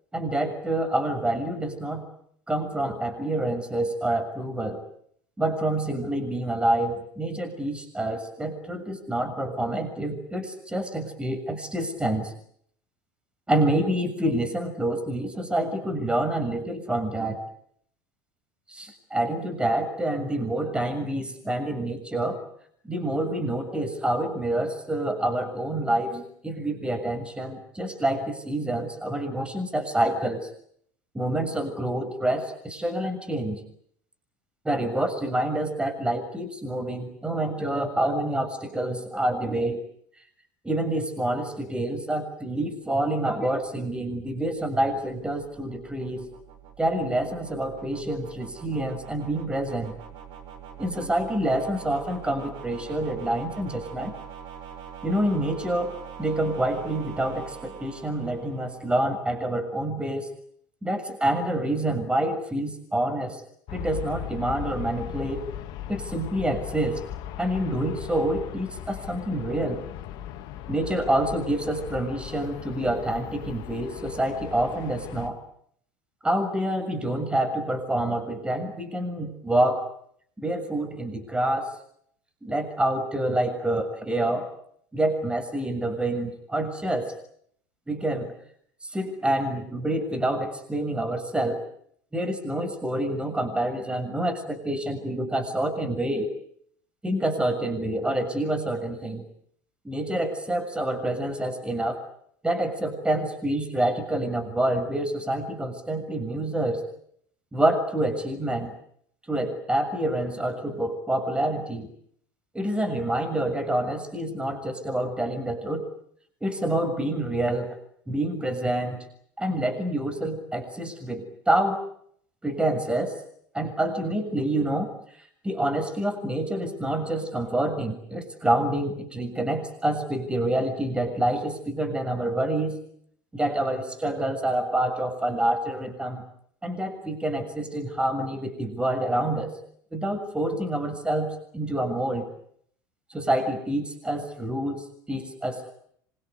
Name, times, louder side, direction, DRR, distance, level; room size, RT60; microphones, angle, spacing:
voice 1, 0.1-2.0 2.5-4.8 5.4-12.3 13.5-17.4 18.7-22.4 22.8-30.5 31.1-33.6 34.6-39.8 40.6-46.3 46.8-49.9 50.8-54.1 55.0-55.9 56.2-60.3 60.8-63.4 63.7-65.5 65.9-67.0 67.4-69.8 70.7-75.4 76.2-79.8 80.4-81.7 82.4-84.5 84.9-87.1 87.9-88.3 88.8-91.6 92.1-96.3 97.0-99.3 99.8-102.0 102.4-106.8 107.5-108.7 109.3-111.9 112.5-115.8 116.4-117.7 118.1-119.0 119.4-121.8 122.4-123.2 123.5-124.9 125.4-132.8 133.3-136.2 136.6-139.5 139.9-142.3 143.1-145.7, right 1 dB, 10° right, 6 dB, 7.1 m, -27 dB
sound 1, 43.7-59.2, right 7 dB, 60° right, 7.9 m, -44 dB
Aircraft, 63.7-75.3, left 11 dB, 60° left, 3.2 m, -38 dB
27.0 x 25.5 x 8.4 m, 0.67 s
hypercardioid pair, 80°, 10 cm